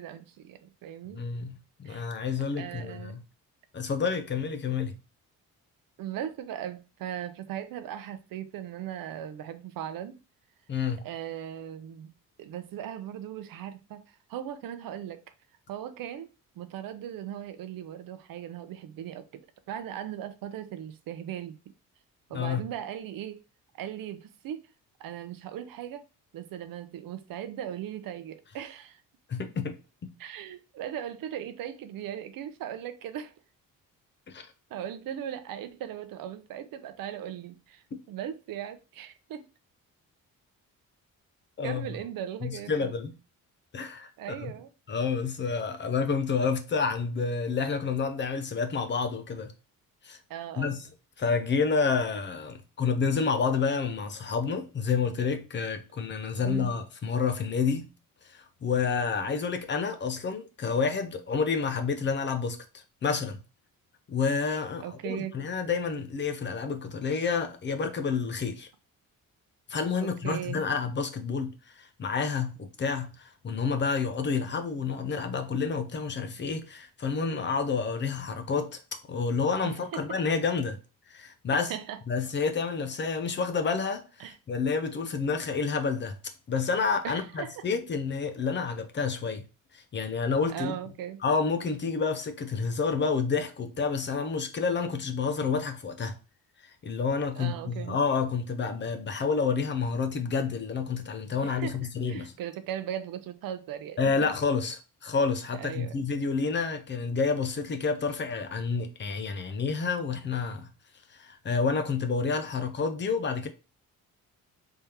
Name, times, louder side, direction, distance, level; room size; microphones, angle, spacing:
voice 1, 0.0-1.2 1.8-2.1 2.6-3.2 6.0-10.2 11.0-12.1 12.4-15.2 15.7-21.6 22.3-23.4 23.8-24.6 25.0-26.0 26.3-29.0 30.2-33.3 34.7-39.5 41.6-42.9 44.2-44.7 50.3-50.8 56.3-56.7 64.8-65.4 70.0-70.6 79.6-80.2 81.5-82.0 84.2-84.4 87.0-87.6 90.5-91.2 97.4-98.0 101.4-104.3 105.6-106.0, right 10 dB, 70° right, 0.6 m, -38 dB
voice 2, 1.1-3.2 3.7-5.0 10.7-11.1 22.3-22.7 29.3-29.8 30.0-30.1 34.3-34.5 41.6-41.9 42.4-43.1 43.7-44.5 44.9-49.5 50.0-50.2 50.6-50.8 51.2-57.9 58.3-63.4 64.1-68.7 69.7-78.8 79.1-80.8 81.1-81.7 82.1-86.2 86.5-89.5 89.7-90.7 91.2-96.1 96.8-102.3 104.0-110.7 111.1-113.5, left 5 dB, 35° left, 0.5 m, -29 dB
3.5 x 3.4 x 2.8 m
cardioid pair, 145°, 35 cm